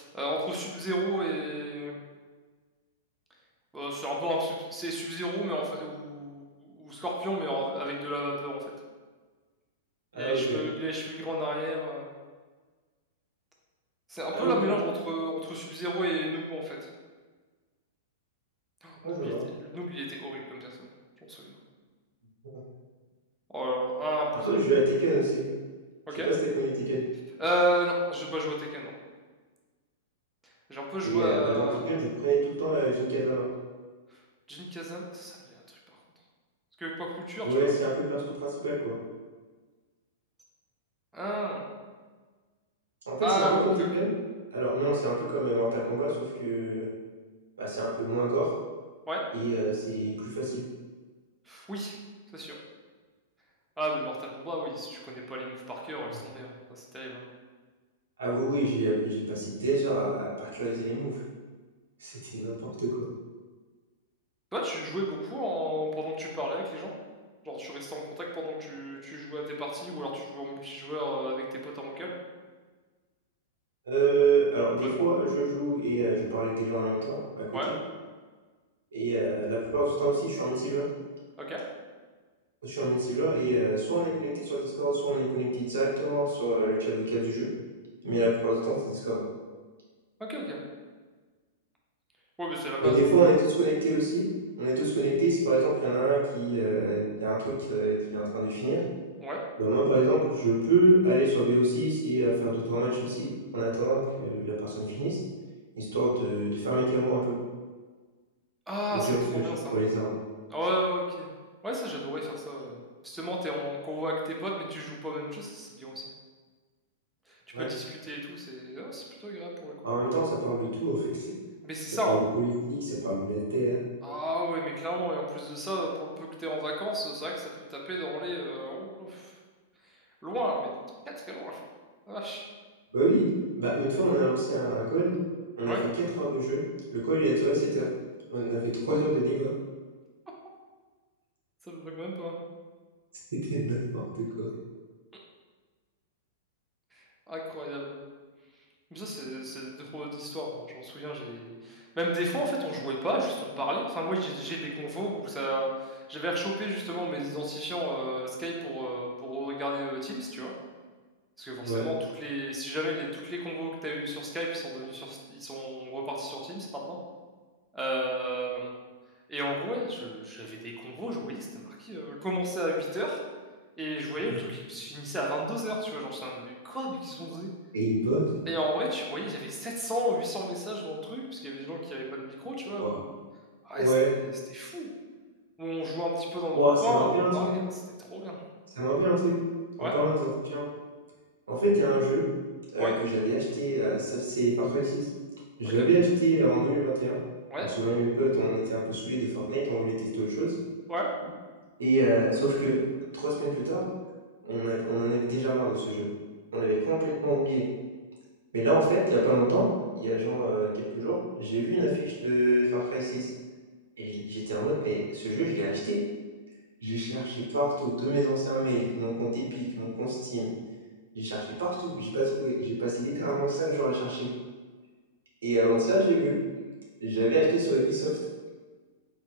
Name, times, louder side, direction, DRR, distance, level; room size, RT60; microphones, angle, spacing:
voice 1, 0.0-2.0 3.7-6.4 6.8-8.7 10.1-12.1 14.1-16.9 18.8-20.8 21.3-21.6 23.5-24.6 26.1-26.3 27.4-28.9 30.7-31.8 34.5-35.8 36.8-37.7 41.1-41.6 43.2-44.0 49.1-49.2 51.5-52.0 52.3-52.5 53.8-57.2 64.5-66.9 67.4-72.1 75.0-75.1 77.5-77.7 81.4-81.6 90.2-90.6 92.4-93.1 99.2-99.4 108.7-109.7 110.5-111.3 111.6-116.0 117.3-119.7 121.6-122.2 124.0-129.3 130.2-130.7 131.1-131.6 132.1-132.4 135.6-135.8 141.7-142.4 146.9-148.0 148.9-160.5 161.4-167.0 167.7-168.7 169.3-173.2 173.8-177.5 178.5-183.1 183.6-184.9 185.6-187.6 188.0-188.4 189.8-190.0 192.8-193.0 195.6-195.9 197.5-197.7 200.9-201.1, equal, 5° right, -3 dB, 0.9 m, -33 dB
voice 2, 10.1-10.6 14.3-14.7 19.0-19.4 24.4-25.5 26.1-27.0 31.0-33.5 37.4-39.0 43.1-44.1 44.5-46.9 47.6-48.5 49.3-50.6 58.2-61.2 62.0-63.1 73.9-77.5 78.9-80.9 82.6-87.5 88.0-89.2 92.8-94.2 94.6-98.8 99.6-105.2 105.8-107.4 108.9-109.4 109.7-110.1 117.5-117.7 119.8-121.3 121.9-123.8 132.9-133.2 133.6-135.1 135.6-136.6 136.9-137.9 138.3-139.5 143.3-144.5 161.6-161.8 174.3-174.4 177.7-178.2 182.8-183.0 183.7-184.1 186.5-187.5 188.7-189.3 189.8-190.7 191.5-192.2 192.7-195.1 195.6-197.2 197.6-200.5 201.8-202.8 203.1-203.8 204.4-206.1 206.5-207.6 208.5-209.7 209.9-213.3 214.0-216.0 216.8-220.5 221.1-224.3 225.4-226.4 227.0-228.2, right 2 dB, 65° right, -3 dB, 1.2 m, -27 dB
4.7 x 4.3 x 2.3 m, 1.3 s
figure-of-eight pair, 100°, 0 cm